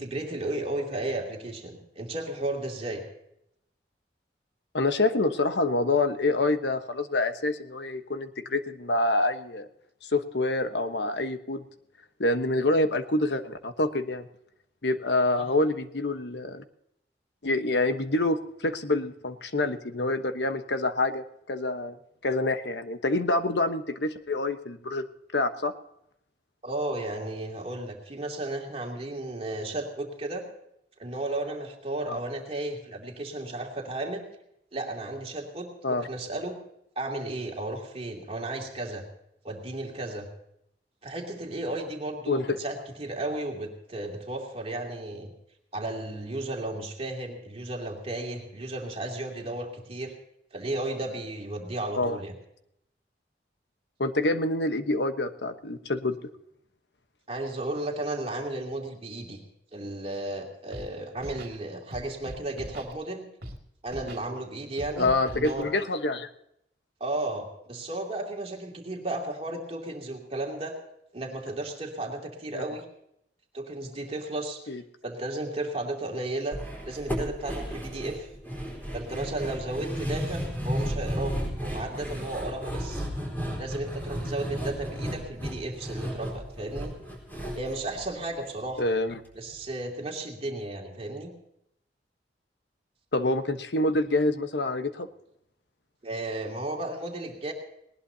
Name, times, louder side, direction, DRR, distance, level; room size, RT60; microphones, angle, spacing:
voice 1, 0.0-3.0 15.4-15.5 26.6-30.4 31.0-34.2 34.7-36.6 37.0-39.0 39.4-40.3 41.0-45.3 45.7-50.1 50.5-52.3 57.3-59.4 59.7-63.3 63.8-65.7 67.0-70.8 71.1-72.8 73.5-74.6 75.0-76.6 76.8-78.3 78.9-83.1 83.6-86.9 87.5-88.9 89.3-91.3 96.0-97.5, right 2 dB, 35° right, 1 dB, 2.8 m, -34 dB
voice 2, 4.7-9.7 10.0-11.6 12.2-14.3 14.8-16.6 17.4-22.0 22.2-25.1 25.3-25.7 32.1-32.2 35.8-36.1 42.3-42.5 52.0-52.2 54.0-56.2 65.0-66.3 72.5-72.6 74.7-74.8 88.8-89.1 93.1-95.1, left 2 dB, 75° left, 9 dB, 1.2 m, -27 dB
Scratching (performance technique), 60.7-60.9 61.2-61.6 61.9-62.9 63.4-63.6 63.9-64.3 64.8-65.6, right 1 dB, 55° right, 2.5 m, -41 dB
sound 1, 76.5-88.8 89.1-89.2 89.5-89.6, equal, 10° left, 4.2 m, -34 dB
19.5 x 19.0 x 2.8 m, 0.77 s
head